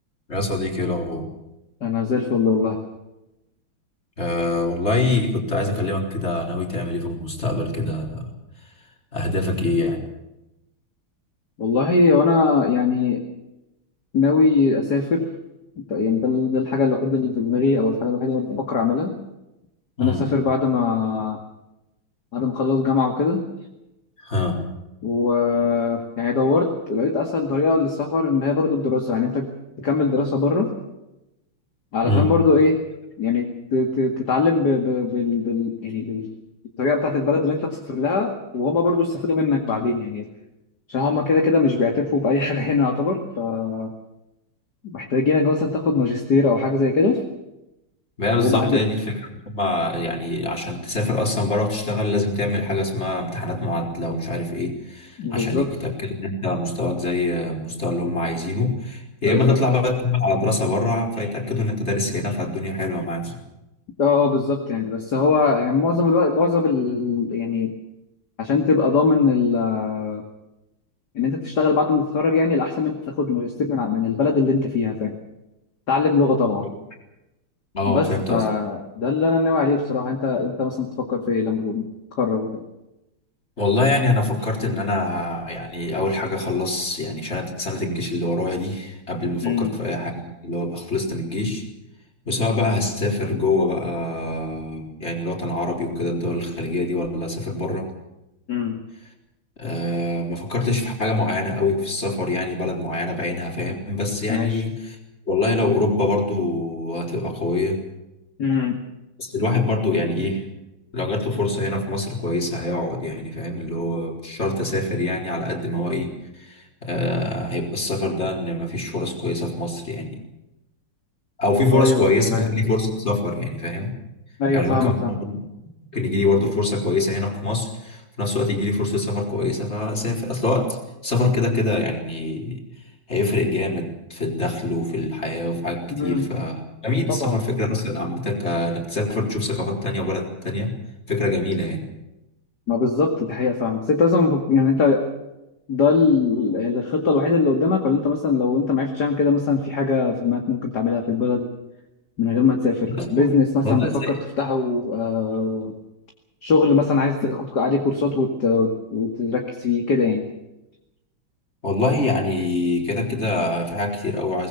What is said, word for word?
يا صديقي، إيه الأخبار؟ انا زي الفل والله. أه والله كنت عايز أكلمك كده. ناوي تعمل إيه في المستقبل كده؟ أهدافك إيه يعني؟ والله وانا يعني ناوي اسافر. يعني ده ده الحاجه الوحيده اللي في دماغي او الحاجه الوحيده اللي بفكر اعملها، ان انا اسافر مم. بعد ما بعد ما اخلص جامعه وكده. ها. و يعني دورت لقيت اسهل طريقه للسفر ان هي برضو الدراسه، يعني انت تكمل دراسه بره علشان برضو مم. ايه، يعني ت- ت- تتعلم ب... ب... بال... بال... يعني بال- بالطريقه بتاعت البلد اللي انت هتسافر لها، وهما برضو يستفيدوا منك بعدين يعني، عشان هما كده كده مش بيعترفوا باي حاجه هنا يعتبر، محتاجينك مثلا تاخد ماجستير او حاجه زي كده. ما هي بالظبط، هي وبعد دي الفكرة. هما يعني عشان تسافر أصلا بره وتشتغل لازم تعمل حاجة اسمها امتحانات معادلة ومش عارف إيه، عشان بالظبط. يتأكد إن أنت مستواك زي المستوى اللي هم عايزينه. يا إما تطلع بقى تكمل على دراسة بره فيتأكدوا إن أنت دارس هنا فالدنيا حلوة معاك. اه آه، بالظبط يعني، بس هو يعني معظم الوقت معظم ال... يعني عشان تبقى ضامن ال... ان انت تشتغل بعد ما تتخرج، يعني الاحسن ان انت تاخد ماجستير من من البلد اللي انت فيها، فاهم؟ تعلم لغه طبعا. اه، بس فهمت قصدك. فده اللي انا ناوي عليه بصراحه. انت انت مثلا تفكر في ايه لما تتخرج وكده؟ والله يعني انا فكرت ان انا يعني اول حاجه اخلص يعني سنه سنه الجيش اللي ورايا دي قبل ما افكر امم. في اي حاجه، اللي هو ابقى خلصت من الجيش. وسواء بقى هسافر جوه بقى يعني الوطن العربي وكده الدول الخليجيه دي، ولا اسافر بره. امم. أه ما فكرتش في حاجه معينه قوي في السفر، يعني بلد معينه بعينها فاهم، بس يعني ماشي. والله لو اوروبا برضو هتبقى قويه. امم. بس الواحد برضو يعني ايه، لو جات له فرصة هنا في مصر كويسة هيقعد، يعني فاهم اللي هو مش شرط اسافر، يعني على قد ما هو ايه، آه هيبقى السفر ده ان مفيش فرص كويسة في مصر يعني، او في فرص ايوه كويسة بس فاهم. ليه فرصة سفر يعني فاهم. ايوه يعني ممكن فاهمك فاهم. ممكن يجي لي برضه فرصة كويسة هنا في مصر، في نفس الوقت يجي لي فرصة سفر كويسة فاسافر. اصل وقت السفر كده كده يعني هيفرق جامد في الدخل وفي الحياة وفي حاجات كتير. امم. فجميل السفر، طبعا. فكرة مثلا عامة ك- انك تسافر تشوف ثقافات تانية وبلد تانية، فكرة جميلة يعني. ما بالظبط دي حقيقة فعلا، بس انت لازم يعني انت ده ال- الخطة الوحيدة اللي قدامك، ولا انت مثلا لو انت ما عرفتش تعمل كده مثلا في حاجة في دماغك ممكن تعملها في البلد من غير ما تسافر؟ بس بيزنس مثلا والله بتفكر ازاي. تفتحه؟ آه، شغل مثلا عايز تاخد عليه كورسات وت... وتركز فيه كده يعني؟ والله يعني كده كده في حاجات كتير قوي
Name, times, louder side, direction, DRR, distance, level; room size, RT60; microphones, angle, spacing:
voice 1, 0.3-1.3 4.2-8.3 9.1-10.0 20.0-20.3 24.2-24.6 32.0-32.3 48.2-63.4 77.7-78.4 83.6-91.6 92.3-97.9 99.6-105.0 105.3-107.8 109.2-110.5 110.9-120.2 121.4-123.9 124.5-125.4 125.9-132.6 133.1-140.7 141.1-141.8 152.9-153.3 153.6-154.1 161.6-164.5, left 2 dB, 30° left, 2 dB, 4.4 m, -24 dB
voice 2, 1.8-2.8 11.6-13.2 14.1-15.3 15.9-19.1 20.0-21.4 22.3-23.4 25.0-29.5 29.8-30.7 31.9-32.8 33.2-36.3 36.8-40.3 40.9-43.9 44.8-47.2 48.4-48.8 55.2-55.7 59.3-59.6 64.0-67.7 68.4-70.2 71.1-75.1 75.9-76.7 77.9-81.9 82.2-82.6 89.4-89.7 98.5-98.8 104.3-104.6 108.4-108.8 121.7-122.5 124.4-125.1 135.9-136.3 137.1-137.4 142.7-145.1 145.7-151.5 152.2-155.8 156.4-160.3, left 4 dB, 50° left, 3 dB, 2.6 m, -21 dB
22.5 x 20.0 x 7.1 m, 0.92 s
omnidirectional pair, 2.4 m